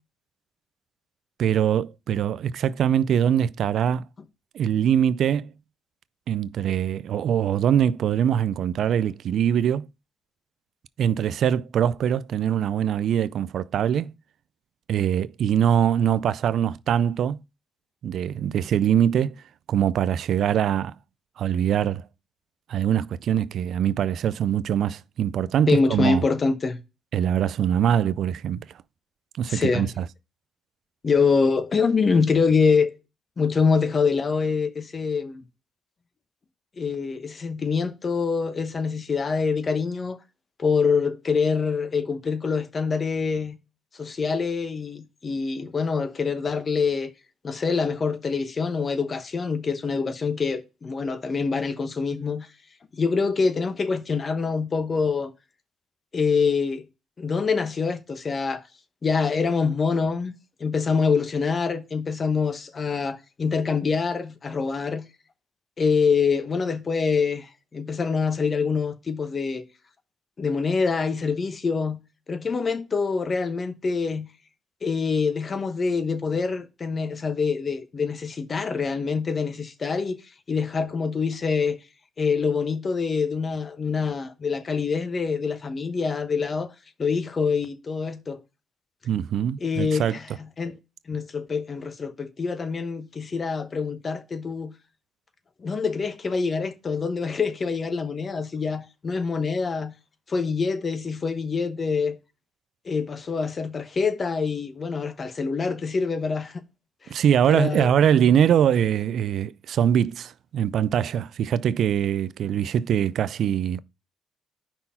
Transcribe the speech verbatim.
pero, pero exactamente dónde estará el límite entre, o, o dónde podremos encontrar el equilibrio entre ser prósperos, tener una buena vida y confortable, eh, y no, no pasarnos tanto de, de ese límite como para llegar a, a olvidar algunas cuestiones que a mi parecer son mucho más Sí, importantes, mucho más como importante. el abrazo de una madre, por ejemplo. No sé qué Sí, pensás. yo creo que muchos hemos dejado de lado eh, ese, eh, ese sentimiento, esa necesidad de, de cariño por querer eh, cumplir con los estándares sociales y, y, bueno, querer darle, no sé, la mejor televisión o educación, que es una educación que, bueno, también va en el consumismo. Yo creo que tenemos que cuestionarnos un poco eh, ¿dónde nació esto? O sea, ya éramos monos, empezamos a evolucionar, empezamos a intercambiar, a robar. Eh, bueno, después empezaron a salir algunos tipos de, de moneda y servicios, pero ¿en qué momento realmente eh, dejamos de, de poder tener, o sea, de, de- de necesitar realmente, de necesitar y, y dejar, como tú dices, eh, lo bonito de, de una, una- de la calidez de, de la familia, de lado, los hijos y todo esto? Ujú, Eh, exacto. en, en nuestro, pe- en retrospectiva también quisiera preguntarte tú, ¿dónde crees que va a llegar esto? ¿Dónde va- crees que va a llegar la moneda? Si ya no es moneda, fue billete, si fue billete, eh, pasó a ser tarjeta y bueno, ahora hasta el celular te sirve para, Sí, ahora, para... ahora el dinero eh, eh, son bits en pantalla. Fíjate que, que el billete casi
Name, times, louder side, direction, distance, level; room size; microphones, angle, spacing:
voice 1, 1.4-4.0 4.5-5.5 6.3-9.9 11.0-14.1 14.9-17.4 18.0-19.3 19.7-20.9 21.4-22.1 22.7-26.2 27.1-28.6 29.4-30.1 89.1-90.2 107.1-113.8, right 9 dB, 70° right, 0.4 m, -23 dB
voice 2, 25.7-26.8 29.5-29.9 31.0-32.9 33.4-35.4 36.8-40.2 40.6-43.6 44.0-47.1 47.4-52.5 52.9-55.3 56.1-56.8 57.2-58.6 59.0-60.3 60.6-65.0 65.8-69.7 70.4-72.0 72.3-74.3 74.8-80.2 80.5-81.8 82.2-86.7 87.0-88.4 89.6-90.3 90.6-90.8 91.1-94.7 95.6-99.9 100.3-102.2 102.8-106.6 107.0-107.1 107.5-107.9, left 5 dB, 40° left, 0.9 m, -25 dB
5.5 x 4.3 x 5.6 m
cardioid pair, 90°, 0 cm